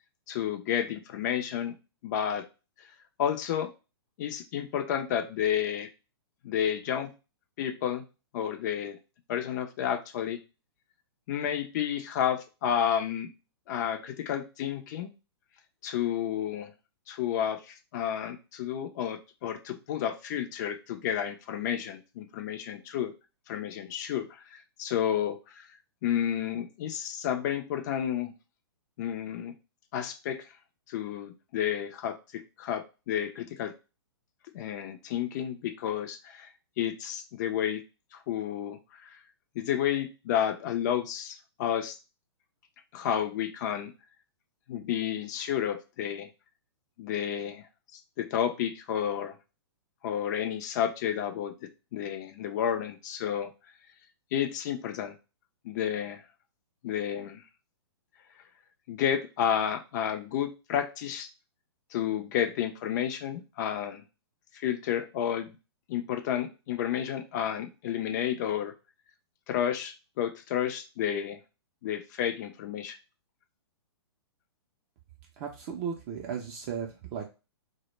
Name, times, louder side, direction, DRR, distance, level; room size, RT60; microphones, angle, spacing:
voice 1, 0.3-1.7 2.0-2.5 3.2-3.7 4.2-5.9 6.4-7.1 7.6-8.0 8.3-9.0 9.3-10.4 11.3-13.3 13.7-15.1 15.8-16.7 17.1-23.1 23.5-25.7 26.0-28.3 29.0-29.5 29.9-30.4 30.9-33.7 34.5-36.5 36.8-37.8 38.1-39.2 39.6-42.0 42.9-43.9 44.7-46.3 47.0-47.6 47.9-49.4 50.0-51.5 51.9-53.5 54.3-55.1 55.6-56.2 56.8-57.4 58.9-61.3 61.9-64.0 64.5-65.6 65.9-68.7 69.5-71.4 71.8-73.0, left 9 dB, 45° left, 8 dB, 0.4 m, -31 dB
voice 2, 75.4-77.2, right 7 dB, 35° right, 1 dB, 0.4 m, -35 dB
2.1 x 2.0 x 3.0 m, 0.30 s
hypercardioid pair, 135°, 14 cm